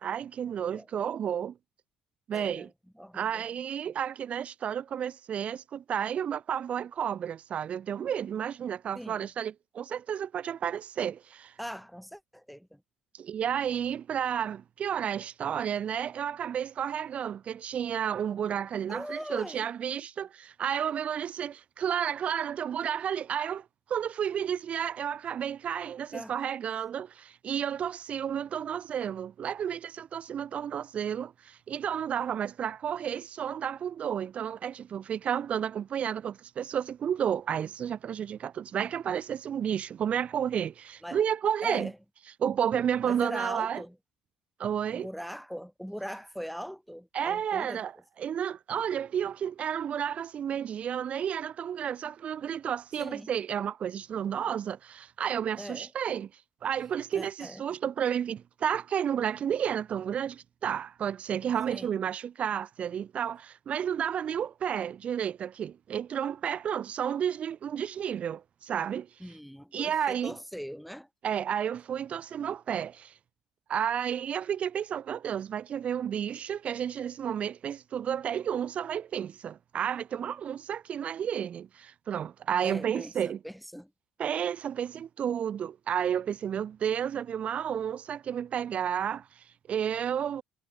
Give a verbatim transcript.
Ai, que nojo, que horror. Bem, aí aqui na história eu comecei a escutar e o meu pavor é cobra, sabe? Eu tenho medo. Imagina aquela Sim. floresta ali, com certeza pode aparecer. Ah, com certeza. E aí, para piorar a história, né, eu acabei escorregando, porque tinha um buraco ali na frente, eu não tinha visto. Aí o amigo disse, Clara, Clara, tem um buraco ali. Aí eu, quando eu fui me desviar, eu acabei caindo, assim, escorregando, e eu torci o meu tornozelo. Levemente, assim, eu torci meu tornozelo. Então, não dava mais para correr e só andar com dor. Então, é tipo, ficar andando acompanhada com outras pessoas assim, com dor. Aí isso já prejudica todos. Vai que aparecesse um bicho, como ia correr? Mas, não ia correr. É. O povo ia me abandonar lá. Oi? O buraco? O buraco foi alto? Era. E não, olha, pior que era um buraco assim, mediano, nem era tão grande. Só que quando gritou assim, Sim. eu pensei, é uma coisa estrondosa. Aí eu me assustei. É. Aí por isso que nesse é. susto, para eu evitar cair no buraco, que nem era tão grande, que tá, pode ser que realmente Sim. eu me machucasse ali e tal. Mas não dava nem um pé direito aqui. Entrou um pé, pronto, só um desnível, um desnível sabe? Hum, e aí. Torceu, né? É, aí eu fui torcer meu pé. Aí eu fiquei pensando, meu Deus, vai que ver um bicho, que a gente nesse momento pensa tudo, até em onça vai e pensa. Ah, vai ter uma onça aqui no R N. Pronto, aí é, eu pensei. Pensa, pensa. pensa, pensa em tudo. Aí eu pensei, meu Deus, eu vi uma onça aqui me pegar, eu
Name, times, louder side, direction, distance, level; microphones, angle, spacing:
voice 1, 0.0-1.5 2.3-2.7 3.1-11.5 13.1-41.9 42.4-43.8 44.6-45.1 47.1-69.1 69.7-70.4 71.2-73.1 73.7-83.4 84.2-90.4, right 9 dB, 50° right, 1.1 m, -31 dB
voice 2, 2.3-2.7 3.0-3.4 8.9-9.3 11.6-12.8 18.9-19.7 26.1-26.4 41.0-41.2 41.6-41.9 43.0-43.9 44.9-47.8 53.0-53.3 55.6-55.9 57.1-57.6 61.7-62.0 69.2-71.1 82.6-83.1 83.4-83.9, equal, ahead, 1.8 m, -40 dB
supercardioid pair, 75°, 3 cm